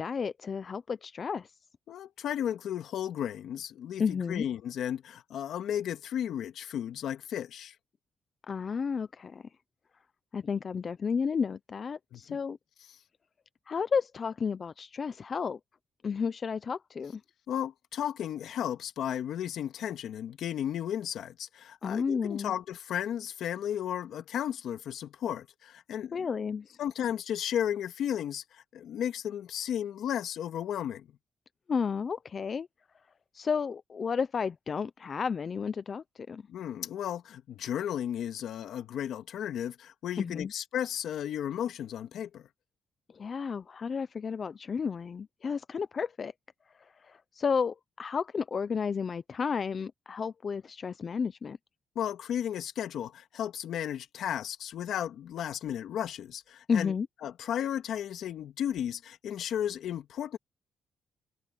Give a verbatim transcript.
diet to help with stress? Well, try to include whole grains, leafy Mm-hmm. greens, and uh, omega three rich foods like fish. Ah, okay. I think I'm definitely going to note that. Mhm. So, how does talking about stress help? And who should I talk to? Well, talking helps by releasing tension and gaining new insights. Uh, you can Oh, talk to friends, family, or a counselor for support. And really? sometimes just sharing your feelings uh, makes them seem less overwhelming. Oh, okay. So, what if I don't have anyone to talk to? Hmm, well, journaling is a, a great alternative where you can Hmm. express uh, your emotions on paper. Yeah, how did I forget about journaling? Yeah, that's kind of perfect. So, how can organizing my time help with stress management? Well, creating a schedule helps manage tasks without last minute rushes, and Hmm. uh, prioritizing duties ensures important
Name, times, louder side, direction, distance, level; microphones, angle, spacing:
voice 1, 0.0-1.5 4.0-4.5 8.5-9.4 10.3-12.6 13.7-15.6 16.0-17.2 21.8-22.5 26.1-26.7 31.7-32.7 33.3-36.4 40.2-40.5 43.1-46.3 46.8-51.6 56.7-57.1, left 6 dB, 45° left, 0.6 m, -32 dB
voice 2, 1.9-7.7 12.1-12.4 17.5-26.3 26.8-31.1 36.5-42.5 52.0-56.9 57.2-60.4, left 10 dB, 75° left, 2.0 m, -34 dB
cardioid pair, 100°, 0 cm